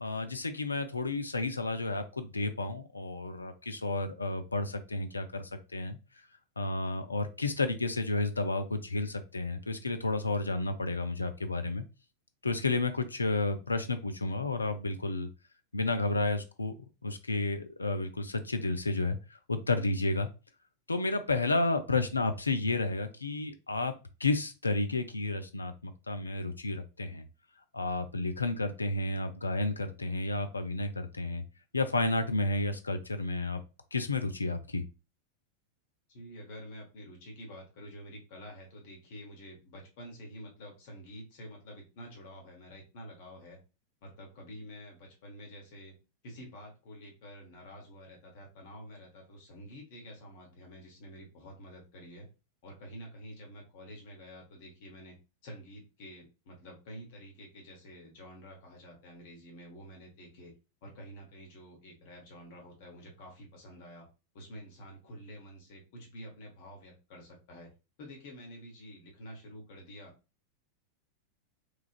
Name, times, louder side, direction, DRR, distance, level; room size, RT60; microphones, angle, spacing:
voice 1, 0.0-6.0 6.6-11.8 12.4-15.3 15.7-16.7 17.0-19.2 19.5-20.3 20.9-23.9 24.2-27.2 27.7-31.4 31.7-33.6 33.9-34.8, left 2 dB, 80° left, 9 dB, 0.3 m, -31 dB
voice 2, 36.1-43.6 44.0-45.9 46.2-52.3 52.6-55.2 55.4-60.5 60.8-64.1 64.3-67.7 68.0-70.1, equal, 50° left, 0 dB, 1.0 m, -49 dB
3.1 x 2.4 x 2.4 m, 0.30 s
figure-of-eight pair, 90°, 0 cm